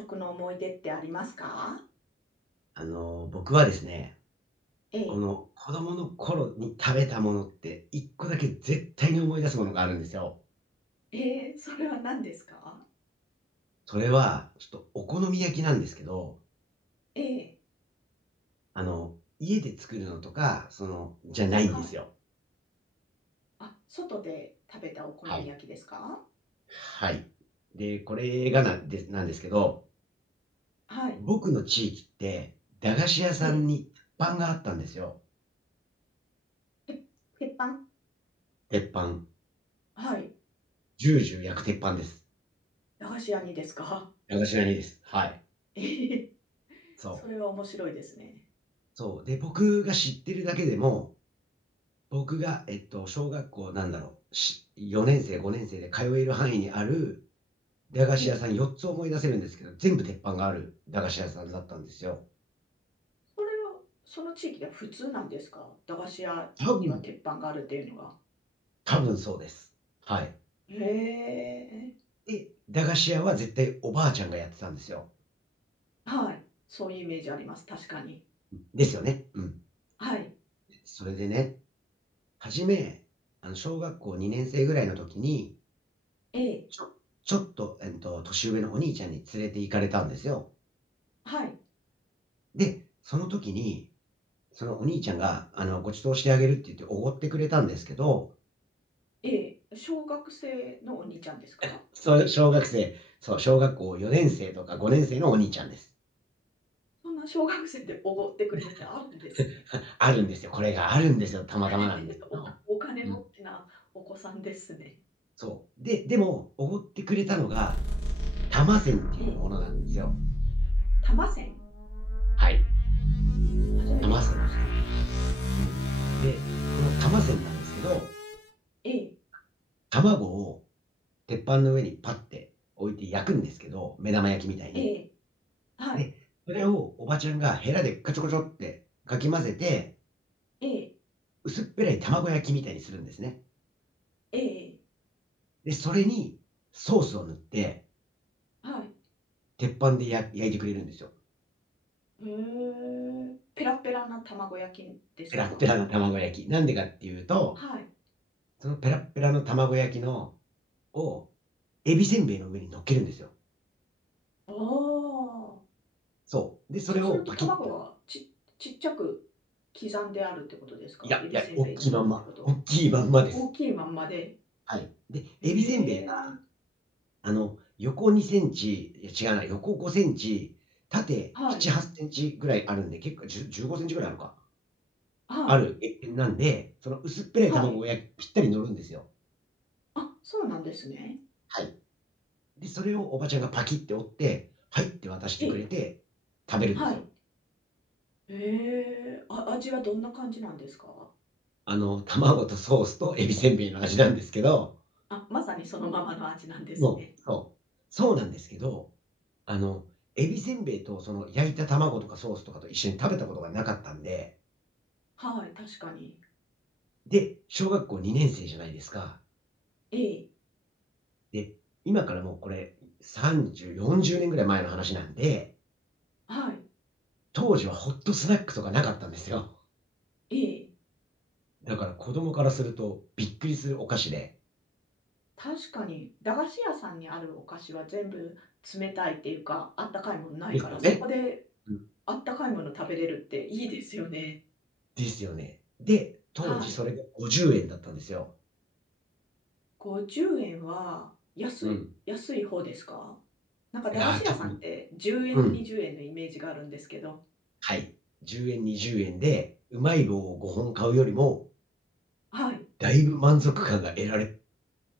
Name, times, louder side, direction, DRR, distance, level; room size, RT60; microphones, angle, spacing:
voice 1, 0.0-1.8 4.9-5.2 11.1-12.8 17.2-17.5 21.7-21.9 23.6-26.2 30.9-31.2 33.4-33.6 37.6-37.7 40.0-40.3 43.0-44.0 45.8-46.2 46.7-46.9 47.2-48.4 58.2-58.4 63.4-63.8 64.1-66.5 66.8-67.0 67.2-68.1 70.7-71.9 76.1-76.4 76.7-78.2 80.0-80.3 86.3-86.6 91.2-91.5 99.2-101.8 107.0-109.3 111.6-112.0 112.3-113.8 114.1-114.9 119.2-119.4 121.0-121.6 123.8-124.5 128.8-129.1 134.7-135.0 135.8-136.0 140.6-140.8 144.3-144.7 148.6-148.9 152.2-155.3 157.6-157.8 164.5-165.6 166.9-168.2 168.6-169.2 169.7-172.0 172.4-172.5 173.3-174.3 175.4-176.3 181.3-181.6 185.3-185.5 187.5-187.7 190.0-191.1 195.4-195.6 196.8-197.0 198.3-201.1 205.1-206.8 215.2-216.1 219.9-220.2 226.3-226.6 230.3-230.7 235.4-238.3 238.6-241.3 242.1-244.3 246.4-246.7 249.8-251.1 251.4-251.8 252.1-253.1 253.7-257.2 262.3-262.6, left 1 dB, 25° left, -2 dB, 0.8 m, -34 dB
voice 2, 2.8-4.1 5.1-10.3 13.9-14.4 14.9-16.3 18.8-19.1 19.4-22.0 25.2-25.5 26.7-27.2 27.7-29.7 31.2-32.5 32.8-33.8 34.2-35.1 38.7-39.2 41.0-42.1 44.3-45.3 47.0-47.2 49.0-51.0 52.1-57.1 57.9-62.2 66.6-67.0 68.9-69.5 70.1-70.3 72.3-72.4 72.7-75.0 78.7-79.5 80.9-81.5 82.4-82.9 83.4-85.5 87.3-90.4 92.5-92.7 93.1-93.8 94.6-98.2 101.6-105.8 109.3-112.5 113.0-113.2 115.4-117.8 118.5-120.1 122.4-122.6 124.0-124.4 125.6-125.8 126.2-126.4 126.7-128.1 129.9-130.6 131.3-132.4 132.8-134.8 135.9-136.0 136.5-138.7 139.1-139.8 141.4-143.3 145.6-146.3 146.7-147.7 149.6-151.1 155.3-157.5 158.6-160.3 160.9-161.2 161.9-163.3 166.3-167.5 171.0-173.4 174.7-176.3 177.2-177.5 177.8-180.5 180.9-181.3 181.6-184.3 185.5-185.7 186.0-188.0 188.3-189.0 191.5-191.7 192.6-194.4 194.7-195.9 196.5-196.8 201.7-204.7 206.7-207.0 207.2-207.4 207.9-208.8 209.5-209.8 210.2-214.3 217.1-219.1 221.3-221.4 221.9-222.7 223.0-225.4 227.3-229.5 231.6-234.3 240.5-241.0 241.7-241.8 245.0-245.5 245.8-246.1 246.3-248.3 251.6-251.8 253.9-254.5 255.3-255.6 257.6-257.9 258.2-259.4 259.7-261.4 262.8-264.2, equal, 30° right, 5 dB, 0.4 m, -27 dB
sound 1, 117.5-128.3, equal, 60° left, 0.7 m, -26 dB
2.4 x 2.3 x 2.4 m, 0.29 s
head